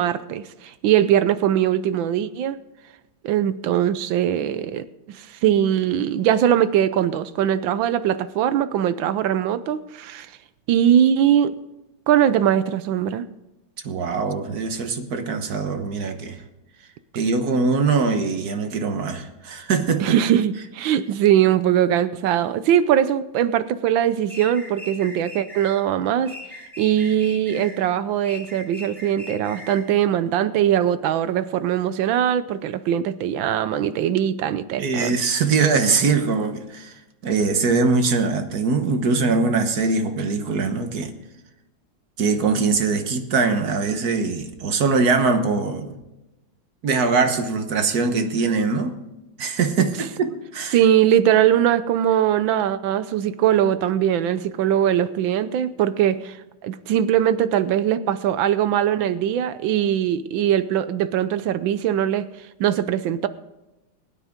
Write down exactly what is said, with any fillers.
martes y el viernes fue mi último día. Entonces, sí, ya solo me quedé con dos, con el trabajo de la plataforma, como el trabajo remoto, y con el de maestra sombra. Wow, debe ser súper cansador. Mira que, que yo con uno y ya no quiero más. Sí, un poco cansado. Sí, por eso en parte fue la decisión, porque sentía que no daba más y el trabajo del servicio al cliente era bastante demandante y agotador de forma emocional, porque los clientes te llaman y te gritan y te están. Eso te iba a decir, como que eh, se ve mucho, hasta in- incluso en algunas series o películas, ¿no? Que, que con quien se desquitan a veces y- o solo llaman por desahogar su frustración que tienen, ¿no? Sí, literal uno es como nada, su psicólogo también, el psicólogo de los clientes, porque simplemente tal vez les pasó algo malo en el día y, y el, plo- de pronto el servicio no les, no se presentó.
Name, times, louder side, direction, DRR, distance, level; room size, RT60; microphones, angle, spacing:
voice 1, 0.0-2.6 3.2-10.3 10.7-11.5 12.1-13.2 20.0-26.3 26.8-35.1 49.8-49.9 50.7-56.4 56.6-62.3 62.6-63.3, right 10 dB, 75° right, 14 dB, 1.4 m, -21 dB
voice 2, 13.8-16.4 17.1-20.2 34.8-36.9 37.2-41.1 42.2-45.9 46.8-49.0 49.4-50.7, right 4 dB, 55° right, 7 dB, 1.6 m, -22 dB
sound 1, 24.3-25.8 26.3-27.8 28.2-29.9, left 1 dB, ahead, 5.7 m, -39 dB
21.0 x 9.2 x 3.6 m, 0.99 s
omnidirectional pair, 2.2 m